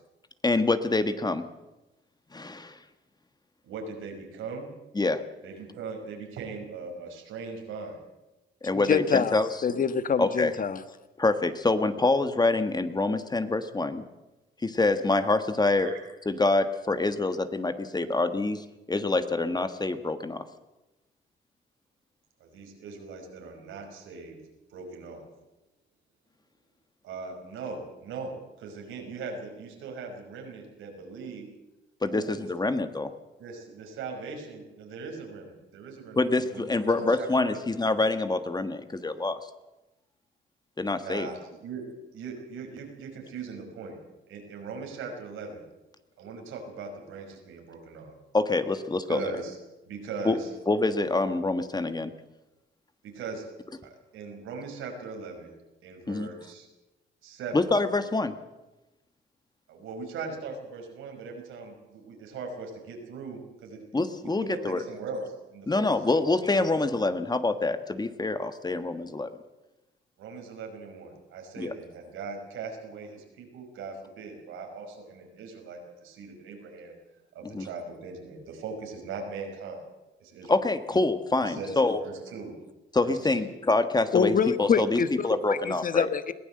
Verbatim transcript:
And what did they become? What did they become? Yeah. They become. They became a, a strange vine. And what Gentiles. They Gentiles? They did become okay. Gentiles. Perfect. So when Paul is writing in Romans ten, verse one, he says, "My heart's desire to God for Israel is that they might be saved." Are these Israelites that are not saved broken off? Are these Israelites that are not saved broken off? Uh, no, no, because again, you have the, you still have the remnant that believe. But this isn't the remnant, though. This the salvation. No, there is a remnant. There is a remnant. But this in verse one is he's not writing about the remnant because they're lost. They're not saved. Uh, you're, you you you you're confusing the point. In, in Romans chapter eleven, I want to talk about the branches being broken off. Okay, let's let's go there. Because, because we'll, we'll visit um Romans ten again. Because in Romans chapter eleven, in mm-hmm. verse seven. Let's start at verse one. Well, we tried to start from verse one, but every time we, it's hard for us to get through because it, we'll we'll get through it. No, no, we'll we'll stay in Romans eleven. How about that? To be fair, I'll stay in Romans eleven. Romans eleven and one. I say yeah. that had God cast away his people, God forbid, for I also am an Israelite of the seed of Abraham of the mm-hmm. tribe of Benjamin. The focus is not mankind. It's okay, cool, fine. So, so he's saying God cast well, away his really people, quick, so these people are broken off. Right?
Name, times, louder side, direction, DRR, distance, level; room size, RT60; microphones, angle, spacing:
voice 1, 0.4-1.5 2.3-2.8 4.9-5.2 8.6-9.5 10.2-10.5 11.2-14.0 14.6-15.9 16.3-20.4 32.0-33.1 36.2-39.4 40.8-41.3 48.3-49.3 50.2-50.4 50.7-52.1 56.1-56.3 57.5-58.4 63.9-64.8 65.7-69.3 71.6-71.7 77.4-77.7 80.5-82.0 82.9-86.1, left 2 dB, 20° left, 10 dB, 1.4 m, -26 dB
voice 2, 3.6-4.7 5.4-8.0 15.8-16.0 22.4-24.4 24.7-25.3 27.0-31.5 32.1-32.3 33.4-37.6 41.0-41.9 42.1-44.0 44.3-45.6 46.2-48.1 49.1-49.6 49.8-50.5 53.0-53.4 53.8-55.5 55.8-56.7 57.2-57.7 59.7-66.7 70.2-77.0 77.3-79.9 80.2-80.6 81.4-82.6 83.0-83.5, right 4 dB, 85° right, 3 dB, 5.4 m, -40 dB
voice 3, 8.7-10.8 84.1-86.3, left 6 dB, 45° left, 13 dB, 1.4 m, -25 dB
21.5 x 16.0 x 7.8 m, 1.0 s
cardioid pair, 90°, 20 cm